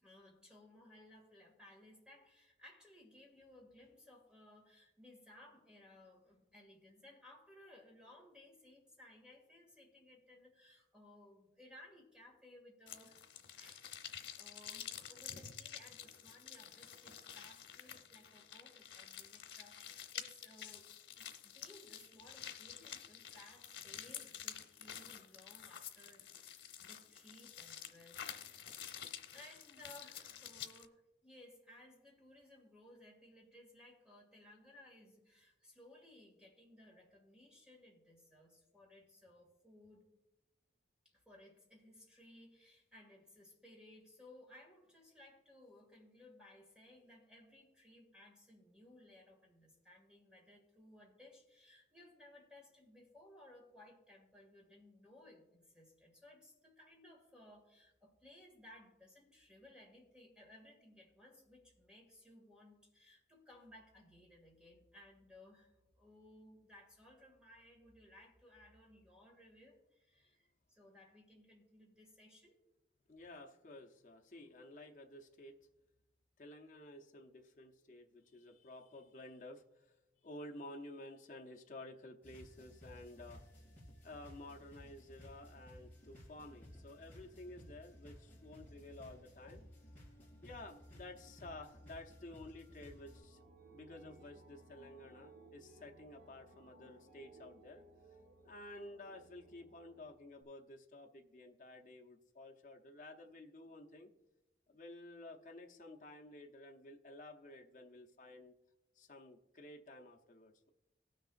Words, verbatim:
uh, Chow Mahalla Pla- Palace that actually gave you a glimpse of uh, Nizam era uh, elegance. And after a long day seat sighing, I feel sitting at an uh, Irani cafe with a uh, with the tea and Usmania biscuits that feels like a perfect ending. It's uh, it's uh, it's these small experiences that stays with you long after the trip as well. And uh, uh, yes, as the tourism grows, I feel it is like uh, Telangana is slowly getting the recognition it deserves for its uh, food, for its history and its spirit. So I would just like to conclude by saying that every trip adds a new layer of understanding, whether through a dish you've never tasted before or a quiet temple you didn't know it existed. So it's the kind of uh, a place that doesn't reveal anything, e- everything at once, which makes you want to come back again and again. And uh, oh, that's all from my end. Would you like to add on your review so that we can conclude this session? Yeah, of course. Uh, see, unlike other states, Telangana is some different state, which is a proper blend of old monuments and historical places and uh, uh, modernized era and to farming. So everything is there, which won't reveal all the time. Yeah, that's uh, that's the only trade which, because of which this Telangana is setting apart from other states out there. And uh, if we'll keep on talking about this topic, the entire day would fall short. Rather, we'll do one thing. We'll uh, connect some time later and we'll elaborate when we'll find some great time afterwards.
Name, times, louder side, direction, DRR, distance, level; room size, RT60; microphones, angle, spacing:
voice 1, 0.0-28.7 29.3-40.1 41.0-72.6, left 1 dB, 5° right, -1 dB, 2.1 m, -61 dB
sound 1, 12.9-30.9, left 9 dB, 90° left, 0.9 m, -50 dB
voice 2, 73.1-75.6 76.4-80.0 80.2-83.4 84.0-89.6 90.4-93.4 93.7-97.8 98.4-104.1 104.7-108.5 109.0-110.7, left 1 dB, 45° left, 2 dB, 0.7 m, -53 dB
sound 2, 82.2-93.2, equal, 10° left, 3.1 m, -57 dB
sound 3, 92.9-100.4, right 2 dB, 75° right, 0.9 m, -61 dB
19.5 x 6.6 x 2.5 m, 0.96 s
head